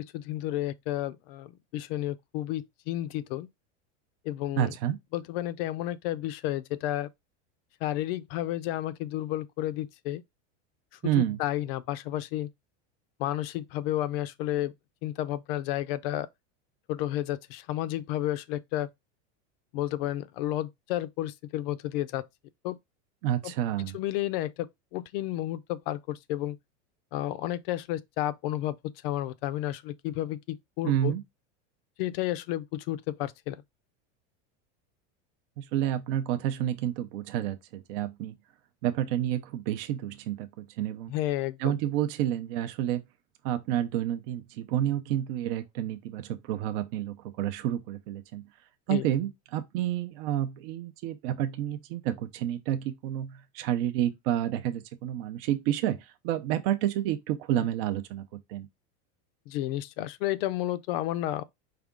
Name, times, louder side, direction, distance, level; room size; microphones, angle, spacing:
voice 1, 0.0-3.5 4.3-4.7 5.1-7.1 7.8-10.2 11.0-12.5 13.2-14.7 15.0-16.3 16.9-18.9 19.7-22.2 22.6-22.8 23.4-23.5 23.8-26.6 27.1-28.8 29.0-31.1 32.0-33.6 41.1-41.7 48.9-49.0 59.5-61.4, left 14 dB, 55° left, 0.5 m, -31 dB
voice 2, 4.6-5.0 11.0-11.4 23.2-24.0 30.8-31.2 35.6-38.3 38.8-41.1 41.6-43.0 43.4-48.5 48.9-58.7, right 11 dB, 50° right, 0.6 m, -29 dB
4.9 x 2.4 x 3.6 m
supercardioid pair, 155°, 36 cm